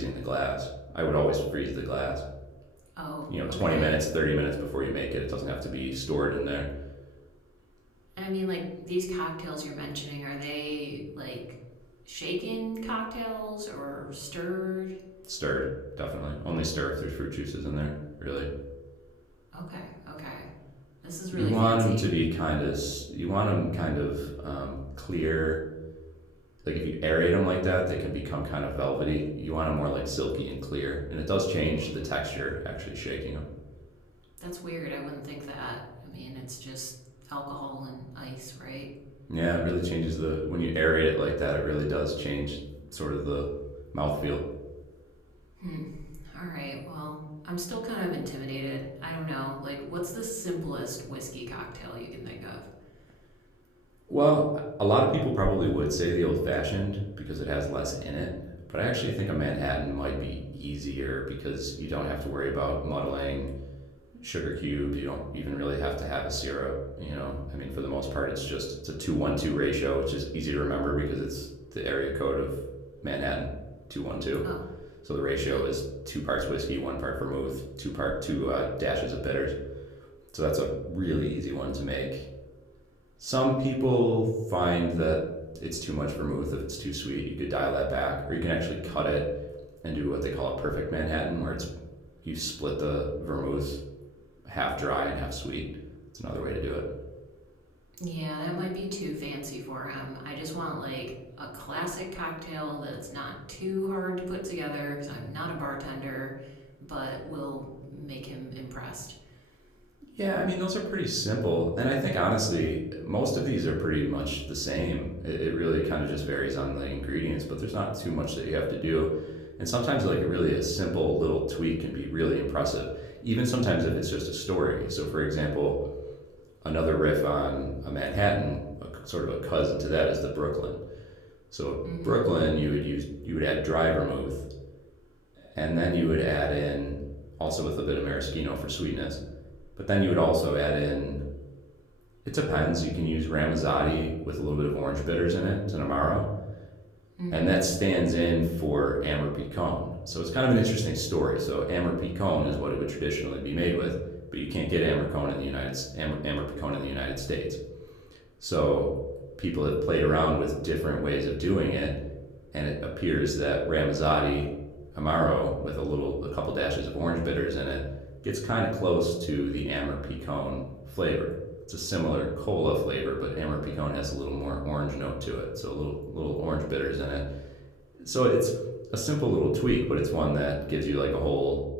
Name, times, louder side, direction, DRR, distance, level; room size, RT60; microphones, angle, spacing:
voice 1, 0.0-2.2 3.3-6.7 15.3-15.7 16.0-17.9 18.2-18.5 21.4-25.6 26.6-33.4 39.3-43.5 43.9-44.4 54.1-58.3 58.7-63.5 64.1-72.6 73.0-73.5 73.9-74.4 75.0-79.5 80.3-82.3 83.2-85.2 85.6-89.2 89.8-91.7 92.2-93.8 94.4-95.7 96.1-96.8 110.2-125.8 126.6-131.0 131.5-131.8 132.0-134.4 135.4-137.0 137.4-139.2 139.8-141.3 142.3-146.2 147.3-153.9 154.3-157.5 158.4-158.9 159.4-161.9 162.5-164.6 164.9-167.8 168.2-171.3 171.7-177.5 178.0-178.6 178.9-181.6, right 1 dB, 15° right, 0 dB, 0.3 m, -28 dB
voice 2, 3.0-4.0 8.2-11.4 12.1-15.0 19.5-20.5 21.0-22.1 31.7-32.0 34.4-36.9 37.3-38.9 45.6-45.9 46.2-47.2 47.4-52.6 74.4-74.6 75.4-75.6 88.9-89.1 98.0-106.5 106.9-109.1 131.8-132.3 147.2-147.6, equal, 70° right, 0 dB, 0.9 m, -35 dB
3.3 x 2.6 x 3.0 m, 1.2 s
head